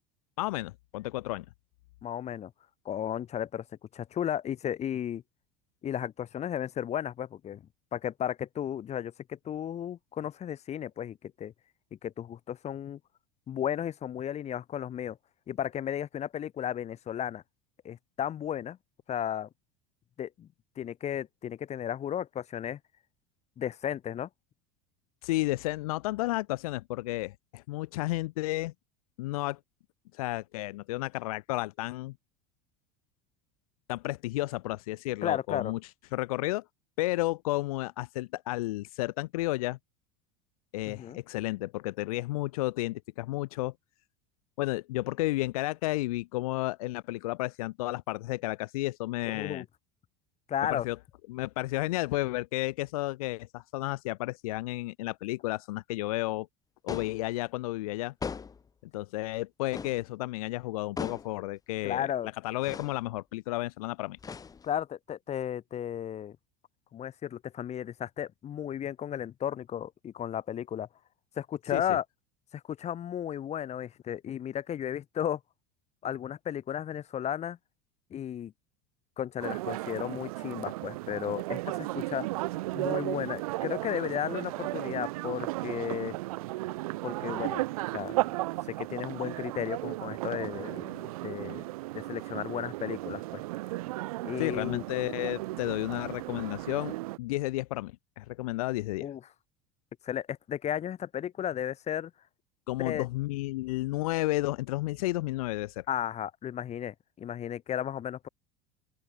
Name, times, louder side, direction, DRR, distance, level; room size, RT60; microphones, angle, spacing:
voice 1, 0.4-1.5 25.2-28.7 29.2-29.6 30.1-32.2 33.9-35.8 36.1-36.6 37.0-39.8 40.7-43.7 44.6-49.7 50.7-51.0 51.3-56.5 56.8-58.1 58.9-62.1 62.4-64.2 71.7-72.0 94.4-99.1 102.7-105.9, left 19 dB, 85° left, 2.0 m, -32 dB
voice 2, 2.0-2.5 2.8-3.6 3.9-5.2 5.8-7.6 7.9-11.5 11.9-13.0 13.5-15.2 15.5-17.4 17.8-18.8 19.1-19.5 20.2-20.5 20.8-22.8 23.6-24.3 35.2-35.7 40.9-41.2 49.3-49.7 50.5-50.9 61.8-62.3 64.6-66.4 66.9-70.9 71.4-72.0 72.5-75.4 76.0-77.6 78.1-78.5 79.2-82.3 82.7-86.2 87.0-87.7 87.9-88.2 88.6-91.0 91.2-91.6 91.9-93.4 94.2-94.8 99.0-99.2 100.0-102.1 102.8-103.1 105.9-108.3, left 10 dB, 35° left, 4.2 m, -34 dB
sound 1, 56.9-57.3 58.2-58.7 59.7-60.0 61.0-61.4 62.6-63.0 64.2-64.8, left 6 dB, 20° left, 1.0 m, -38 dB
sound 2, 79.4-97.2, right 19 dB, 85° right, 1.0 m, -35 dB
open air
supercardioid pair, 115°, 18 cm